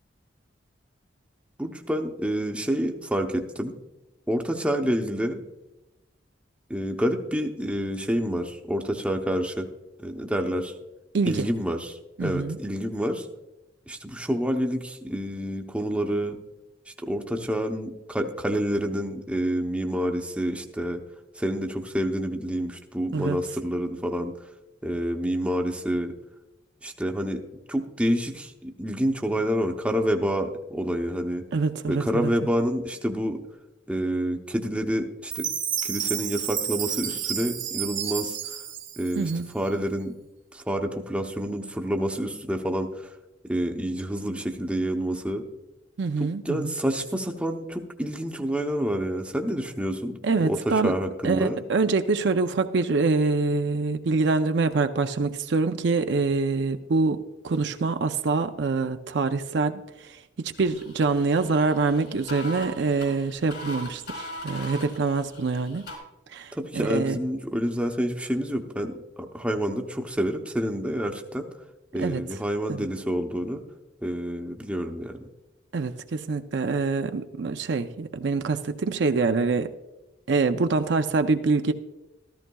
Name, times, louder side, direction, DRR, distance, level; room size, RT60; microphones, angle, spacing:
voice 1, 1.6-3.8 4.3-5.4 6.7-9.7 10.0-10.8 11.2-13.3 13.9-16.4 17.0-21.0 21.4-24.3 24.8-26.1 26.8-27.4 27.7-31.4 31.8-33.4 33.9-35.5 35.8-38.6 39.0-40.1 40.5-43.1 43.4-45.4 46.2-51.6 66.5-71.5 71.9-73.6 74.0-75.3, equal, 5° right, 4 dB, 0.7 m, -28 dB
voice 2, 11.1-11.5 12.2-12.6 23.1-23.4 31.5-32.3 39.2-39.5 46.0-46.7 50.2-50.9 51.2-60.1 60.4-65.8 66.3-67.2 72.0-72.2 72.7-72.8 75.7-79.7 80.3-81.7, right 4 dB, 60° right, 8 dB, 0.5 m, -25 dB
Chime, 35.3-39.7, right 10 dB, 80° right, 1.8 m, -31 dB
sound 1, 60.5-65.9, left 1 dB, 65° left, 4.0 m, -41 dB
14.0 x 14.0 x 2.3 m, 1.0 s
head